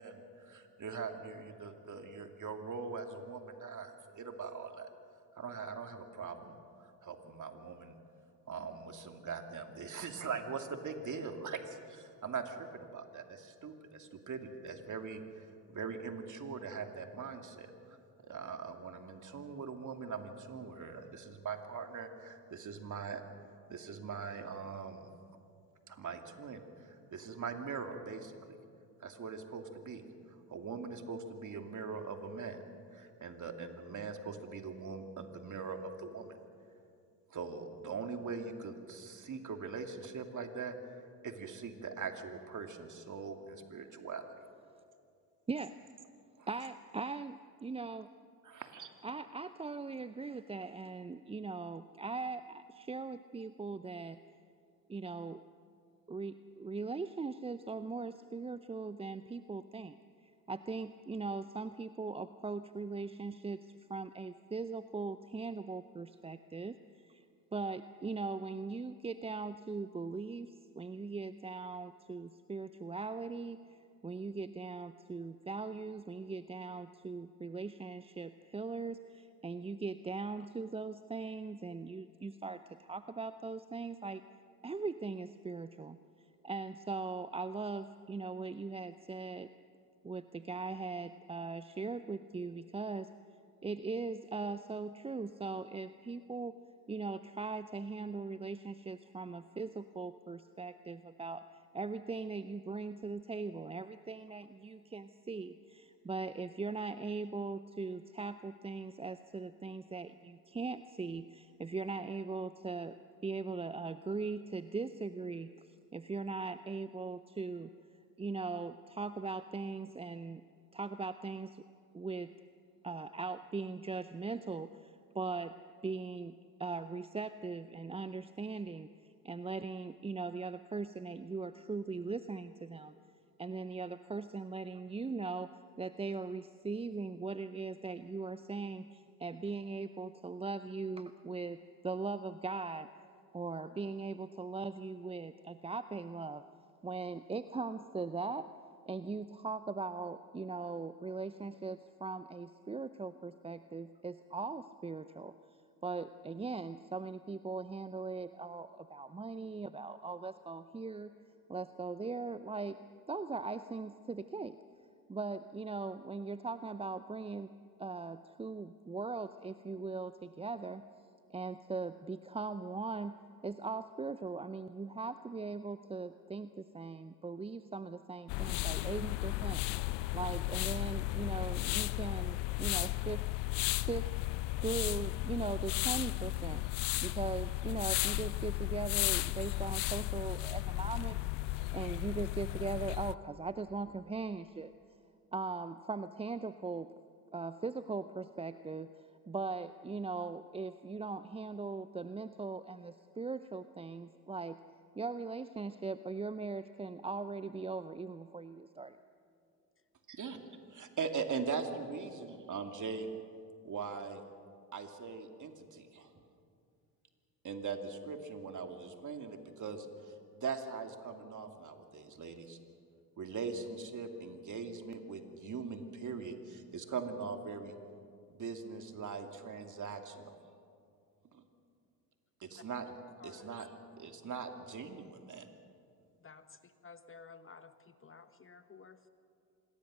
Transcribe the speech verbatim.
And you have your the, the your your role as a woman. Nah, forget about all that. I don't have I don't have a problem helping my woman um with some goddamn dishes. It's like, what's the big deal? Like, I'm not tripping about that. That's stupid. That's stupidity. That's very very immature to have that mindset. Uh, when I'm in tune with a woman, I'm in tune with her. This is my partner. This is my, this is my, um, my twin. This is my mirror, basically. That's what it's supposed to be. A woman is supposed to be a mirror of a man, and the and the man's supposed to be the woman, uh, the mirror of the woman. So the only way you could seek a relationship like that, if you seek the actual person's soul and spirituality. Yeah, I, I, you know. I, I totally agree with that. And, you know, I share with people that, you know, re- relationships are more spiritual than people think. I think, you know, some people approach relationships from a physical, tangible perspective. But, you know, when you get down to beliefs, when you get down to spirituality, when you get down to values, when you get down to relationship pillars, and you get down to those things and you, you start to talk about those things, like, everything is spiritual. And so I love, you know, what you had said, what the guy had uh, shared with you, because it is uh, so true. So if people, you know, try to handle relationships from a physical perspective about everything that you bring to the table, everything that you can see, but if you're not able to tackle things as to the things that you can't see, if you're not able to be able to agree to disagree, if you're not able to, you know, talk about things and talk about things without uh, being judgmental, but being uh, receptive and understanding, and letting, you know, the other person that you are truly listening to them, and then the other person letting you know that they are receiving what it is that you are saying, and being able to love you with the love of God, or being able to love you with agape love. When it comes to that, and you talk about, you know, relationships from a spiritual perspective, it's all spiritual. But again, so many people handle it oh, about money, about, oh, let's go here, let's go there. Like, those are icings to the cake. But, you know, when you're talking about bringing uh, two worlds, if you will, together and to become one, it's all spiritual. I mean, you have to be able to think the same, believe some of the same things, like eighty percent. Like, and then, you know, you can, you know, shift, shift through, you know, the twenty percent, because, you know, if you just get together based on social economics, and you just get together, oh, because I just want companionship, um, from a tangible, uh, physical perspective, but, you know, if you don't handle the mental and the spiritual things, like, your relationship or your marriage can already be over even before you get started. Yeah, and, and, and that's the reason, um, Jay, why I say entity in that description when I was explaining it, because that's how it's coming off nowadays, ladies. Relationship, engagement with human, period, is coming off very business-like, transactional. It's not, it's not, it's not genuine, man. That's because there are a lot of people out here who are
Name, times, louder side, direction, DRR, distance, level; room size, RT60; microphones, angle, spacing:
voice 1, 0.0-4.9 5.3-6.6 7.0-8.0 8.5-17.7 18.3-23.2 23.7-25.1 25.9-28.6 29.0-30.0 30.5-32.6 32.9-36.4 37.3-44.2 46.4-46.5 48.4-48.9 210.1-210.4 210.7-213.1 213.6-214.2 214.7-216.1 217.4-222.6 223.2-227.7 228.3-230.4 231.3-231.4 232.4-232.9 233.2-233.7 234.0-235.5, right 5 dB, 40° right, 6 dB, 2.7 m, -41 dB
voice 2, 46.5-48.1 49.0-54.2 54.9-55.4 56.1-60.0 60.2-67.3 67.5-84.2 84.6-86.0 86.4-89.5 90.0-93.1 93.6-96.5 96.9-113.0 113.2-117.7 118.2-120.4 120.7-121.6 121.9-122.3 122.8-125.6 125.8-126.3 126.6-133.0 133.4-143.1 143.3-146.4 146.8-148.5 148.9-155.3 155.8-161.1 161.5-162.8 163.1-164.6 165.1-167.5 167.8-170.8 171.3-173.2 173.4-179.6 180.1-183.2 183.7-184.2 184.6-186.6 187.0-191.2 191.5-194.7 195.3-196.9 197.3-204.6 205.0-209.0, right 4 dB, 15° right, 13 dB, 0.6 m, -40 dB
sound 1, 178.3-193.1, left 20 dB, 60° left, 0.7 m, -34 dB
voice 3, 236.2-239.1, left 5 dB, 25° left, 11 dB, 1.3 m, -54 dB
27.0 x 21.0 x 6.5 m, 2.4 s
hypercardioid pair, 60°, 47 cm